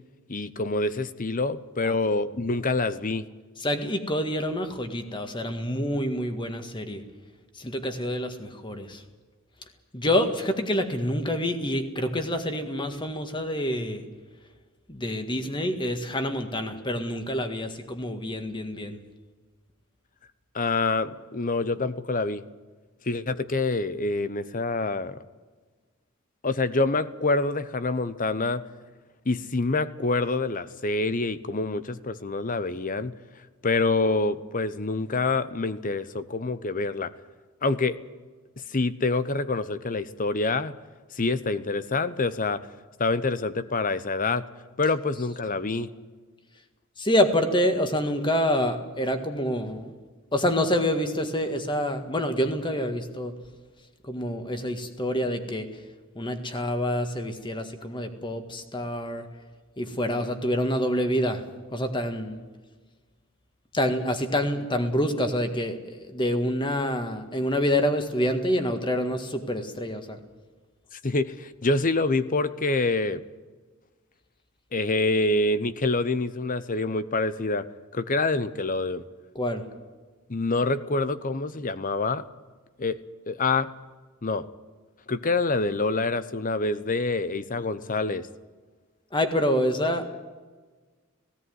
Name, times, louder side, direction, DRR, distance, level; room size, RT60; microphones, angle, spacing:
voice 1, 0.3-3.3 20.5-22.4 23.0-25.2 26.4-28.6 29.2-33.1 33.6-37.1 37.6-38.0 38.7-40.8 41.1-42.7 43.0-44.4 44.8-45.9 70.9-73.2 74.7-77.7 77.9-79.0 80.3-82.3 82.8-83.0 83.3-83.7 84.2-84.5 85.1-88.3, left 3 dB, 40° left, 14 dB, 0.9 m, -26 dB
voice 2, 3.6-7.0 7.5-9.0 9.9-14.1 14.9-19.0 47.0-49.9 50.3-53.3 54.0-55.7 56.1-59.3 59.8-61.4 61.7-62.4 63.7-70.2 79.3-79.6 89.1-90.0, equal, 20° left, 7 dB, 1.8 m, -27 dB
17.0 x 17.0 x 9.5 m, 1.4 s
head